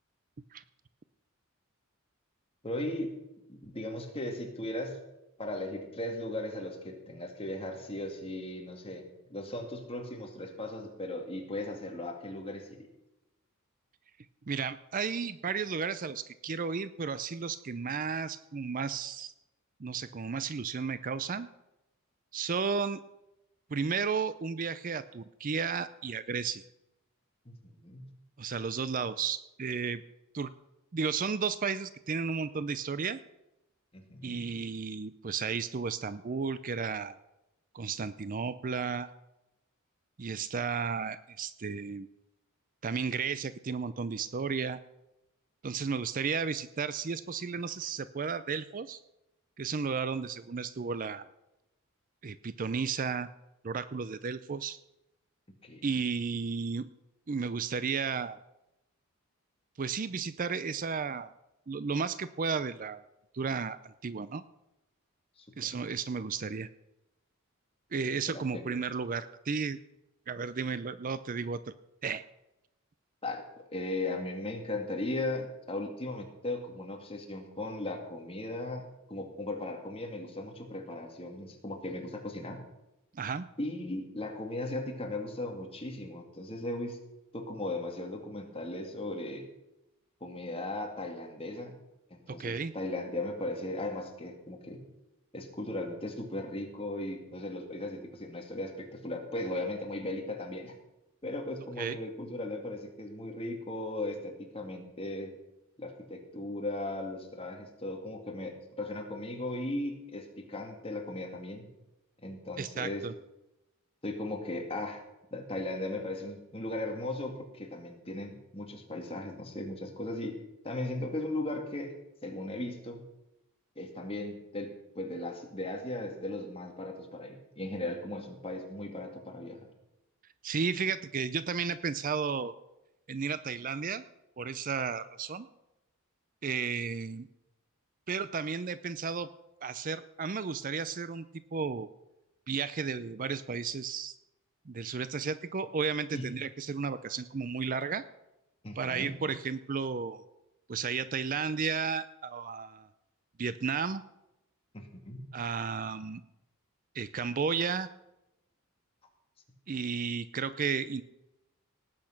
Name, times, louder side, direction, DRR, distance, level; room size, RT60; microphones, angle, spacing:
voice 1, 2.6-3.1 3.5-5.0 5.4-12.9 27.5-28.0 33.9-34.5 55.6-55.9 65.4-65.7 68.3-68.7 73.2-82.6 83.6-87.0 87.3-89.5 90.2-91.7 92.1-94.8 95.3-100.7 101.2-105.3 105.8-111.7 112.2-113.1 114.0-115.0 115.3-120.4 120.6-121.9 122.2-123.0 123.8-129.7 146.1-146.3 148.6-149.2 154.7-155.3, left 1 dB, 25° left, 3 dB, 2.2 m, -37 dB
voice 2, 14.5-19.3 19.8-21.5 22.3-23.0 23.7-26.6 28.4-30.0 30.3-30.5 30.9-33.2 34.2-37.2 37.7-39.1 40.2-42.1 42.8-44.8 45.6-49.0 49.6-51.2 52.2-53.3 53.6-54.8 55.8-56.9 57.3-58.4 59.8-61.3 61.7-63.0 63.3-64.4 65.6-66.7 67.9-69.8 70.3-71.7 72.0-72.2 83.1-83.5 92.3-92.7 101.8-102.0 112.6-113.1 130.4-132.5 133.1-134.0 134.4-135.5 136.4-137.3 138.1-139.3 139.6-141.2 141.5-141.9 142.5-144.1 144.7-148.0 148.8-150.2 150.7-152.9 153.4-154.0 155.3-156.2 156.9-157.9 159.7-161.0, right 5 dB, 40° right, 15 dB, 0.5 m, -33 dB
18.0 x 8.7 x 5.8 m, 0.92 s
head